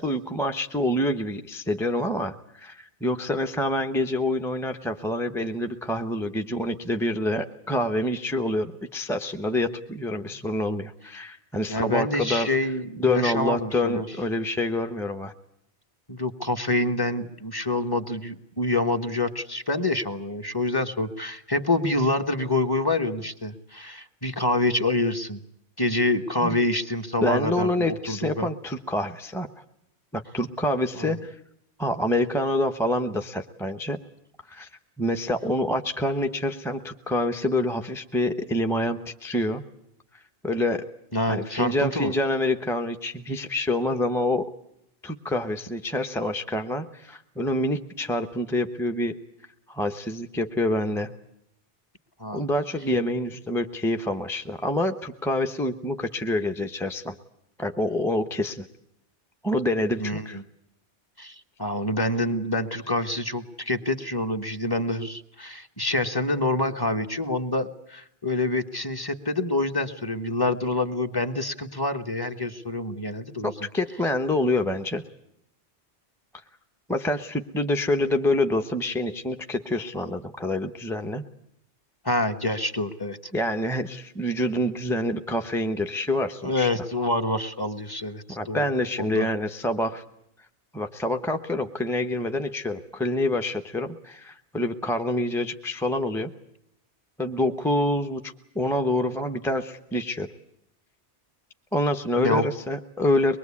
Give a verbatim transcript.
Uykum açtı oluyor gibi hissediyorum ama yoksa mesela ben gece oyun oynarken falan hep elimde bir kahve oluyor. Gece on ikide birde kahvemi içiyor oluyorum. iki saat sonra da yatıp uyuyorum. Bir sorun olmuyor. Hani Yani ben sabaha de hiç kadar şey dön Allah yaşamadım dön Fırat. öyle bir şey görmüyorum ben. Yok kafeinden bir şey olmadı, uyuyamadım, cart curt. Hiç ben de yaşamadım. Yani. Şu o yüzden sordum. Hep o bir yıllardır bir goy goy var ya onun işte. Bir kahve iç ayılırsın. Gece kahve içtim sabaha Ben de kadar onun etkisini oturdum ben. yapan Türk kahvesi abi. Bak Türk kahvesi ha, Americano'dan falan da sert bence. Mesela onu aç karnına içersem Türk kahvesi böyle hafif bir elim ayağım titriyor. Böyle hani Ha, fincan çarpıntı mı? fincan Americano içeyim hiçbir şey olmaz ama o Türk kahvesini içersem aç karnına böyle minik bir çarpıntı yapıyor bir halsizlik yapıyor bende. O Ha. daha çok yemeğin üstüne böyle keyif amaçlı. Ama Türk kahvesi uykumu kaçırıyor gece içersem. Bak o, o, o kesin. Onu denedim çünkü. Hmm. Ha, onu benden ben Türk kahvesi çok tüketmediğim için ona bir şeydi. Ben de hız içersem de normal kahve içiyorum. Onda öyle bir etkisini hissetmedim de o yüzden soruyorum. Yıllardır olan bir huy. Bende sıkıntı var mı diye herkes soruyor bunu genelde de o Çok yüzden. tüketmeyen de oluyor bence. Mesela sütlü de şöyle de böyle de olsa bir şeyin içinde tüketiyorsun anladığım kadarıyla düzenli. Ha, gerçi doğru, evet. Yani her- vücudun düzenli bir kafein girişi var sonuçta. Evet, var var alıyorsun, evet, Ha, doğru. Ben de şimdi Ondan. yani sabah bak sabah kalkıyorum kliniğe girmeden içiyorum. Kliniği başlatıyorum. Böyle bir karnım iyice acıkmış falan oluyor. Dokuz buçuk ona doğru falan bir tane sütlü içiyorum. Ondan sonra Ne öğle o? arası öğle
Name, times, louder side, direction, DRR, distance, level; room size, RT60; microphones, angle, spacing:
voice 1, 0.0-12.5 13.0-15.3 26.4-26.5 27.2-29.5 30.1-31.4 31.8-34.0 34.5-34.7 35.0-39.6 40.4-40.9 41.3-44.5 45.0-49.2 49.7-51.1 52.3-57.2 57.6-58.7 59.4-60.4 73.4-75.0 76.9-81.2 83.3-86.7 88.3-90.0 90.7-96.3 97.2-100.3 101.7-103.4, left 1 dB, ahead, 5 dB, 0.8 m, -27 dB
voice 2, 11.7-14.0 16.1-25.4 25.8-28.5 31.0-31.1 41.1-42.1 52.2-52.5 60.0-60.4 61.2-73.5 82.0-83.2 86.4-88.6 89.0-89.3 102.2-102.4, left 2 dB, 20° left, 9 dB, 1.2 m, -27 dB
24.0 x 21.5 x 8.4 m, 0.77 s
omnidirectional pair, 1.2 m